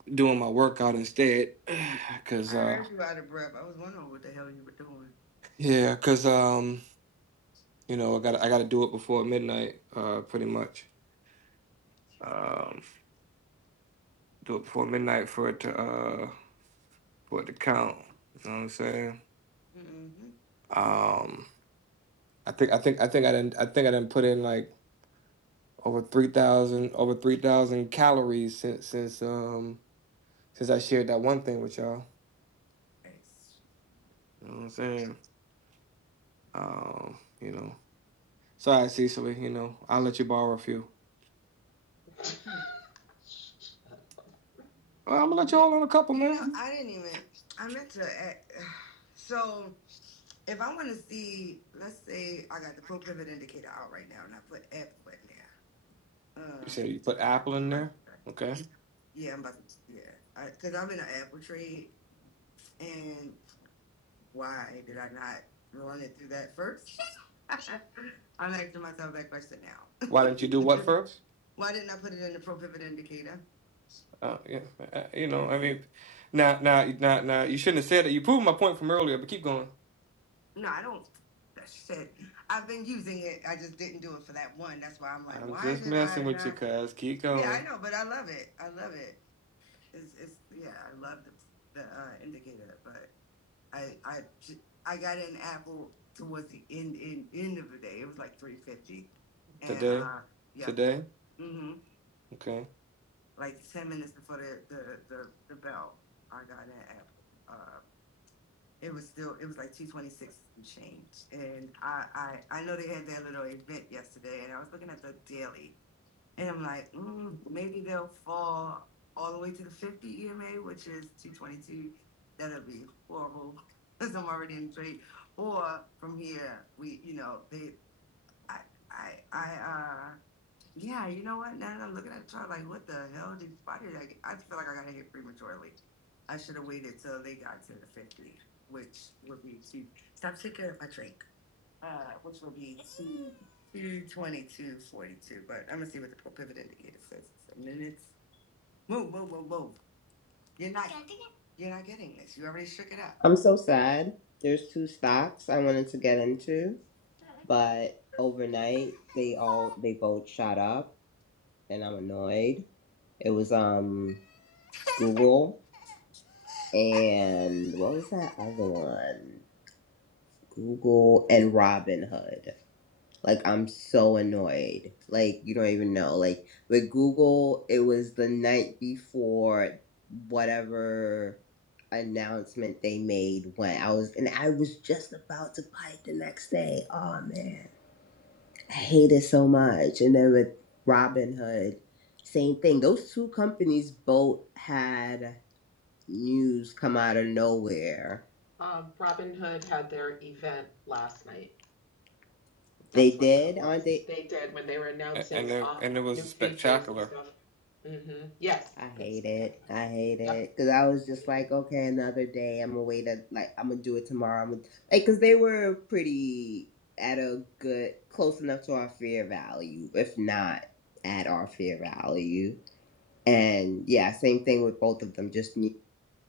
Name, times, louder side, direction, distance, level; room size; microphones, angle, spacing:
voice 1, 0.1-2.8 5.6-6.8 7.9-10.8 12.2-12.8 14.5-16.4 17.3-18.0 18.4-19.2 20.7-21.5 22.5-24.7 25.8-29.8 30.6-32.0 34.4-35.2 36.5-37.8 38.6-40.9 45.1-46.6 56.7-57.9 58.3-58.6 70.1-71.1 74.2-79.7 85.3-86.4 86.6-87.6 99.7-100.1 100.7-101.0 102.4-102.7 205.1-207.1, right 5 dB, 35° right, 0.4 m, -27 dB
voice 2, 2.5-5.1 19.7-20.3 33.0-33.6 35.0-35.1 42.2-42.6 45.5-45.7 46.1-55.6 56.4-56.9 57.6-57.8 58.1-58.2 59.1-59.5 59.9-61.9 62.6-63.4 64.3-65.4 65.7-70.9 71.6-73.4 73.9-74.0 75.3-75.8 80.6-81.0 81.6-86.6 87.3-89.1 89.6-91.4 91.7-93.1 93.7-94.6 94.8-95.9 96.1-99.0 99.6-100.2 100.5-100.7 101.4-101.8 103.4-105.9 106.3-107.0 107.5-107.8 108.8-115.7 116.4-118.8 119.2-121.9 122.4-123.6 124.0-127.7 128.5-128.6 128.9-130.2 130.6-135.7 136.3-138.4 138.7-141.1 141.8-146.1 146.4-147.2 147.5-147.9 148.9-149.7 150.6-151.3 151.6-153.2 157.2-157.5 158.1-158.2 158.7-159.8 164.2-165.3 165.9-168.9, left 3 dB, 90° left, 1.0 m, -40 dB
voice 3, 42.2-42.9 43.2-44.0 198.6-201.5 202.9-203.0 203.5-203.8 204.1-207.2 207.8-208.7 209.0-209.1 209.4-209.7 210.2-210.4 211.1-211.4, left 3 dB, 65° left, 1.4 m, -36 dB
voice 4, 153.2-154.1 154.4-156.8 157.5-157.9 158.2-158.9 159.2-160.8 161.7-162.6 163.2-164.1 165.0-165.5 166.7-169.3 170.6-172.4 173.2-174.8 175.1-179.7 180.1-181.3 181.9-187.7 188.7-190.5 190.9-191.7 192.3-195.3 196.1-198.2 202.9-204.0 209.0-214.6 214.9-216.6 217.0-220.6 221.0-222.5 223.3-225.7, left 4 dB, 40° left, 0.4 m, -26 dB
7.8 x 5.4 x 3.4 m
head